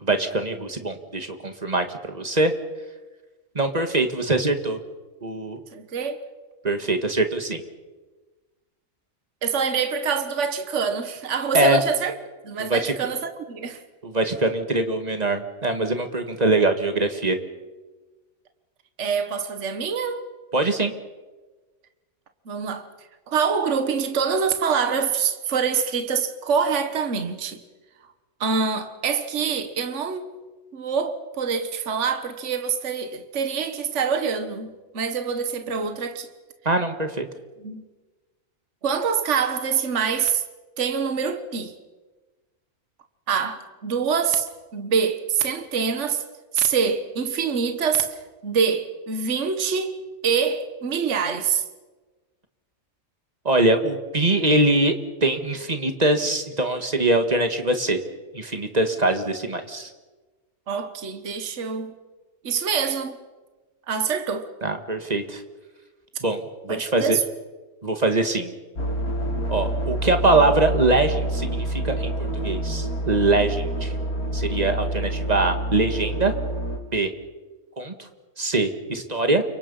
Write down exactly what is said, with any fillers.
Vaticano e Rússia. Bom, deixa eu confirmar aqui para você. Não, perfeito, você acertou. O... Acertei? Perfeito, acertou sim. Eu só lembrei por causa do Vaticano. A Rússia é, não tinha acertado, mas o Vaticano eu sabia. O Vaticano entregou o menor. É, mas é uma pergunta legal de geografia. É, eu posso fazer a minha? Pode sim. Vamos lá. Qual o grupo em que todas as palavras foram escritas corretamente? Uh, esse aqui eu não vou poder te falar porque você teria que estar olhando, mas eu vou descer para outra aqui. Ah, não, perfeito. Quantas casas decimais tem o número pi? A, duas, B, centenas, C, infinitas, D, vinte e milhares. Olha, o pi, ele tem infinitas, então seria a alternativa C, infinitas casas decimais. Ok, deixa eu... Isso mesmo, acertou. Ah, perfeito. Bom, vou te fazer... Vou fazer sim. Ó, o que a palavra legend significa em português? Legend seria a alternativa A, legenda, B, conto, C, história,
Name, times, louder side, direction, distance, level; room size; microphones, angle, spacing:
voice 1, 0.0-2.5 3.6-4.8 5.2-5.6 6.6-7.6 11.5-11.8 12.7-12.9 14.0-17.4 20.5-20.9 36.7-37.3 53.5-54.9 55.2-58.0 58.3-59.9 64.6-65.4 66.2-67.2 67.8-68.5 69.5-72.1 72.4-73.9 74.3-76.3 76.9-77.1 77.8-78.1 78.4-79.4, right 2 dB, 25° right, 2.0 m, -23 dB
voice 2, 5.7-6.2 9.4-12.1 12.4-13.8 19.0-20.2 22.4-27.6 28.4-30.3 30.7-36.3 37.6-37.8 38.8-40.4 40.8-41.7 43.3-46.2 46.5-51.6 60.7-62.0 62.4-63.2 63.9-64.5 66.7-67.2, right 6 dB, 55° right, 1.7 m, -25 dB
sound 1, 68.8-76.8, right 1 dB, 80° left, 3.8 m, -27 dB
29.5 x 25.0 x 5.6 m
omnidirectional pair, 1.5 m